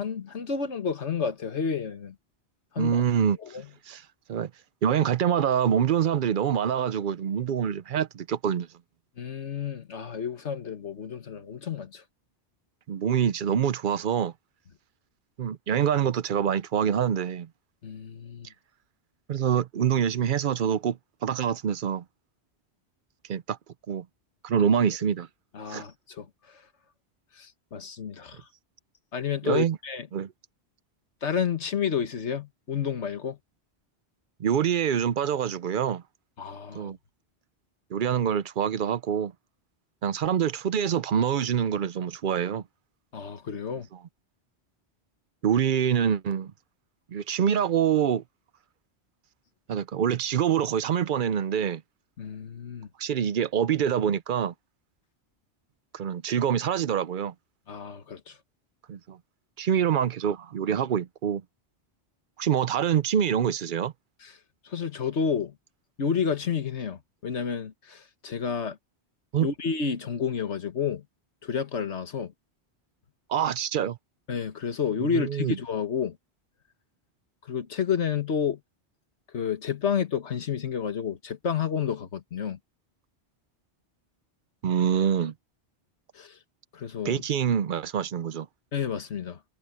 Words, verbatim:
한 한두 번 정도 가는 것 같아요, 해외여행은. 한 번. 음, 제가 여행 갈 때마다 몸 좋은 사람들이 너무 많아가지고 좀 운동을 좀 해야겠다 느꼈거든요. 좀. 음, 아, 외국 사람들은 뭐 모든 사람 엄청 많죠. 좀 몸이 진짜 너무 좋아서 음, 여행 가는 것도 제가 많이 좋아하긴 하는데 음, 그래서 운동 열심히 해서 저도 꼭 바닷가 같은 데서 이렇게 딱 벗고 그런 로망이 있습니다. 아, 저 맞습니다. 아니면 또 여행 요즘에 네. 다른 취미도 있으세요? 운동 말고? 요리에 요즘 빠져가지고요. 아, 또 요리하는 걸 좋아하기도 하고 그냥 사람들 초대해서 밥 먹여주는 거를 너무 좋아해요. 아, 그래요? 그래서 요리는 이게 취미라고 해야 될까? 원래 직업으로 거의 삼을 뻔했는데 음, 확실히 이게 업이 되다 보니까 그런 즐거움이 사라지더라고요. 아, 그렇죠. 그래서 취미로만 계속 요리하고 있고 혹시 뭐 다른 취미 이런 거 있으세요? 사실 저도 요리가 취미이긴 해요. 왜냐면 제가 어? 요리 전공이어가지고 조리학과를 나와서 아, 진짜요? 네, 그래서 요리를 되게 음, 좋아하고 그리고 최근에는 또 그 제빵에 또 관심이 생겨가지고 제빵 학원도 가거든요. 음, 그래서 베이킹 말씀하시는 거죠? 네, 맞습니다.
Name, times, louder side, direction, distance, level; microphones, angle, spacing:
voice 1, 0.0-2.1 2.7-3.0 3.4-3.7 9.2-12.0 17.8-18.5 24.6-24.7 25.5-26.3 27.4-28.5 29.1-30.1 31.2-33.4 36.4-36.9 43.1-43.9 52.2-52.9 57.7-58.4 64.2-64.3 64.6-65.5 66.0-68.8 69.4-71.0 71.4-72.3 74.3-76.2 77.4-78.6 79.3-82.6 86.1-86.4 86.7-87.2 88.7-89.4, left 7 dB, 90° left, 1.7 m, -30 dB
voice 2, 2.8-3.4 3.9-4.0 4.3-4.5 4.8-8.7 12.9-14.3 15.4-17.5 19.3-22.0 23.3-23.6 23.9-24.0 24.4-25.3 25.7-25.8 29.4-29.8 30.1-30.3 34.4-36.0 36.7-37.0 37.9-39.3 40.0-42.6 45.4-46.5 47.1-48.2 49.7-51.8 53.0-54.5 55.9-57.3 58.9-59.2 59.6-61.4 62.4-63.9 69.3-69.5 73.3-74.0 75.0-75.6 84.6-85.3 87.0-88.5, right 8 dB, 55° right, 0.7 m, -25 dB
omnidirectional pair, 1.1 m